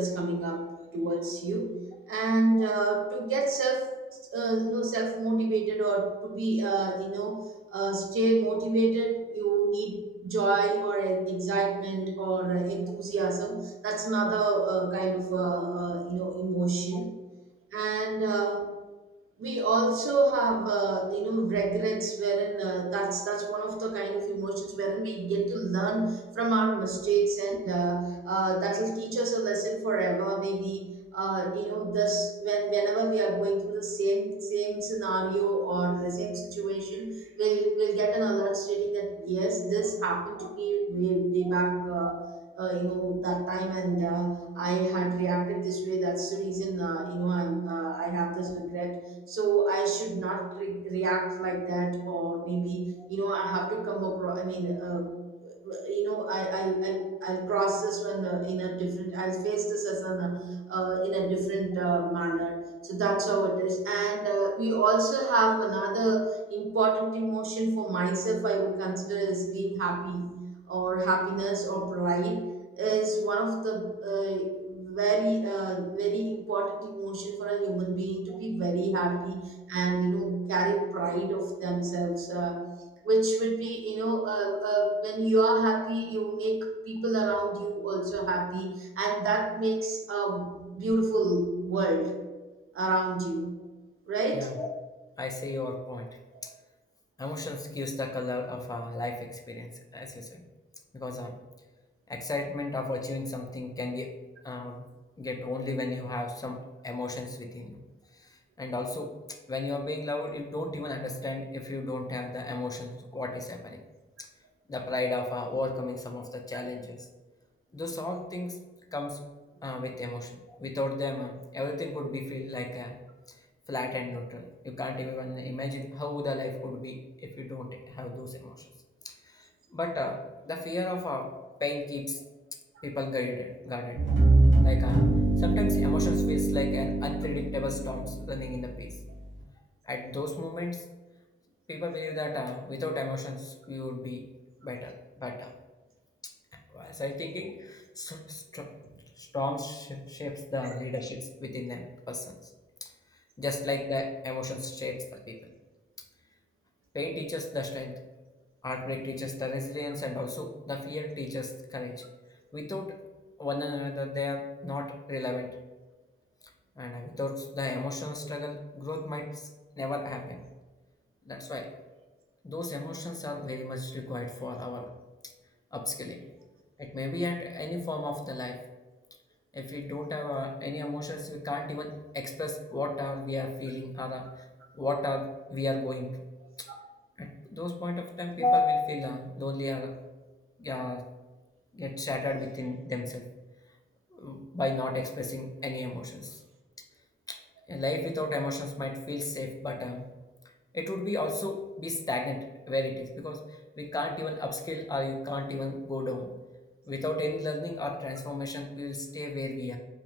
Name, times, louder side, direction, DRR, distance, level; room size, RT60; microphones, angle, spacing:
voice 1, 0.0-1.7 2.1-7.4 7.7-17.1 17.7-18.7 19.4-30.9 31.1-42.2 42.6-49.0 49.3-55.1 55.4-70.4 70.7-72.5 72.8-82.6 83.0-92.2 92.7-93.6 94.1-94.5 96.3-96.5, right 3 dB, 90° right, 3 dB, 0.4 m, -28 dB
voice 2, 94.3-94.7 95.2-96.1 96.4-96.5 97.2-100.4 100.9-101.4 102.1-104.1 104.4-104.8 105.2-107.8 108.2-113.8 114.2-114.3 114.7-117.1 117.7-118.6 118.9-119.2 119.6-123.0 123.7-128.7 129.0-130.2 130.5-131.3 131.6-132.2 132.8-134.0 134.6-135.1 135.4-139.0 139.8-140.9 141.7-144.3 144.6-145.5 146.2-146.3 146.7-148.7 149.2-152.5 152.8-152.9 153.4-155.5 156.9-158.0 158.6-162.1 162.5-163.0 163.4-165.6 166.8-169.5 169.8-170.4 171.3-171.7 172.4-174.9 175.7-176.2 176.8-178.6 179.5-184.5 184.7-186.2 186.6-186.7 187.2-189.9 190.6-191.0 191.7-193.2 194.1-196.4 197.3-197.4 197.7-200.1 200.7-206.3 206.8-209.8, left 2 dB, 20° left, 3 dB, 0.4 m, -34 dB
Double bass walking, 134.0-138.8, right 2 dB, 65° right, 0.8 m, -24 dB
2.3 x 2.0 x 2.9 m, 1.2 s
cardioid pair, 50°, 21 cm